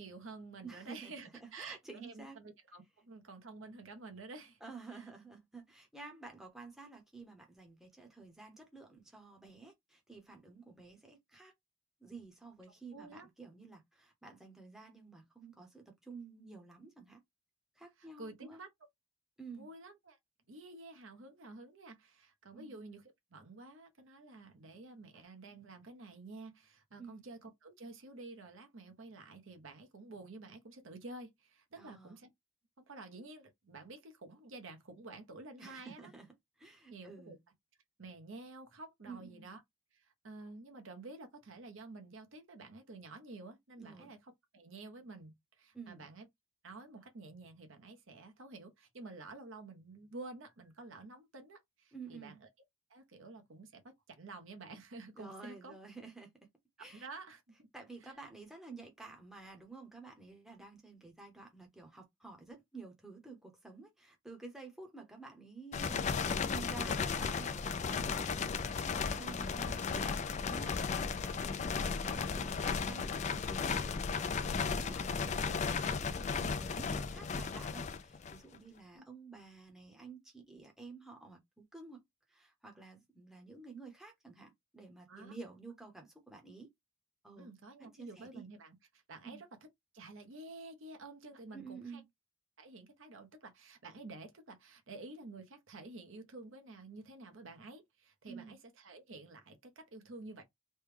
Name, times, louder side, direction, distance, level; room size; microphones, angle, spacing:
voice 1, 0.0-4.6 4.9-5.0 12.9-13.3 18.0-18.7 19.5-20.2 20.5-32.3 32.8-36.1 36.9-37.4 38.0-39.6 39.9-46.3 46.6-52.5 52.9-53.8 54.1-55.7 56.9-57.7 69.6-70.1 71.4-71.7 78.9-79.0 85.1-85.3 87.4-89.5 89.9-92.0 92.6-100.4, right 3 dB, 70° right, 0.9 m, -50 dB
voice 2, 0.6-1.1 1.4-2.4 4.6-11.5 12.0-17.2 17.8-18.6 19.4-19.7 22.5-22.8 27.0-27.2 31.8-32.2 35.6-36.3 36.6-37.4 39.1-39.5 43.8-44.1 45.7-46.1 51.9-52.4 55.2-56.3 56.8-57.1 57.7-66.1 66.4-68.7 69.1-70.7 71.2-71.4 71.7-82.0 82.3-86.7 87.2-87.5 87.8-88.4 89.2-89.4 91.5-92.0 98.2-98.6, right 4 dB, ahead, 0.8 m, -51 dB
sound 1, 65.7-78.6, left 5 dB, 35° left, 0.3 m, -35 dB
3.3 x 2.2 x 3.2 m
head